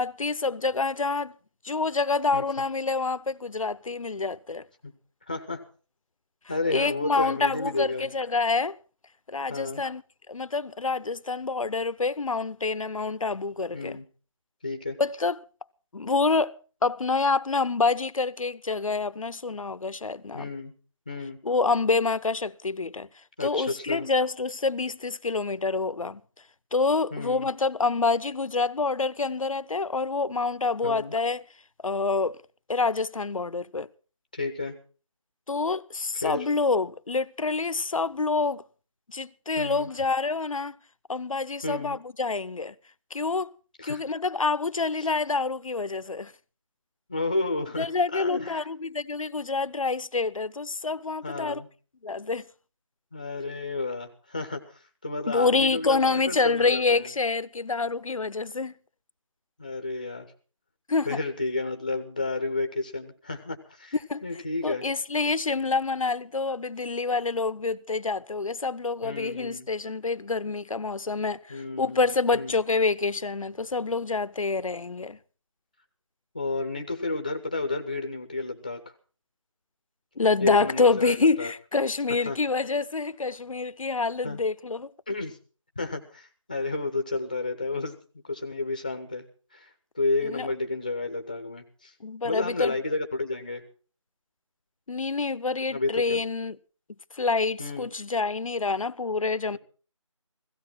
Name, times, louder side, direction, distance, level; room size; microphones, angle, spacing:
voice 1, 0.0-1.3 1.6-4.6 6.7-8.8 9.3-10.0 10.3-14.0 15.0-15.4 15.9-16.5 16.8-20.5 21.4-23.1 23.4-26.2 26.7-31.4 31.8-32.4 32.7-33.9 35.5-38.6 39.1-40.7 41.1-42.7 43.1-43.5 43.8-46.3 47.8-51.6 52.0-52.4 55.3-58.7 60.9-61.1 64.1-64.2 64.6-75.2 80.2-84.9 90.2-90.5 92.0-92.7 94.9-96.6 97.2-99.6, left 4 dB, 85° left, 0.7 m, -27 dB
voice 2, 5.3-5.6 6.5-8.1 9.5-9.8 13.7-14.0 14.6-15.0 20.3-20.7 21.1-21.4 23.4-24.1 27.1-27.5 30.8-31.1 34.3-34.8 36.2-36.5 39.6-39.9 41.6-42.0 43.8-44.0 47.1-47.9 48.1-48.7 51.2-51.7 53.1-57.1 59.6-60.3 61.0-63.9 64.2-64.9 69.0-69.7 71.5-72.6 76.3-78.8 80.4-81.5 82.2-82.4 84.2-84.4 85.1-85.4 85.8-88.0 88.2-89.2 89.5-89.7 89.9-91.9 92.2-93.6 95.7-96.2 97.6-97.9, left 3 dB, 15° left, 0.7 m, -31 dB
16.5 x 15.0 x 4.3 m
figure-of-eight pair, 175°, 17 cm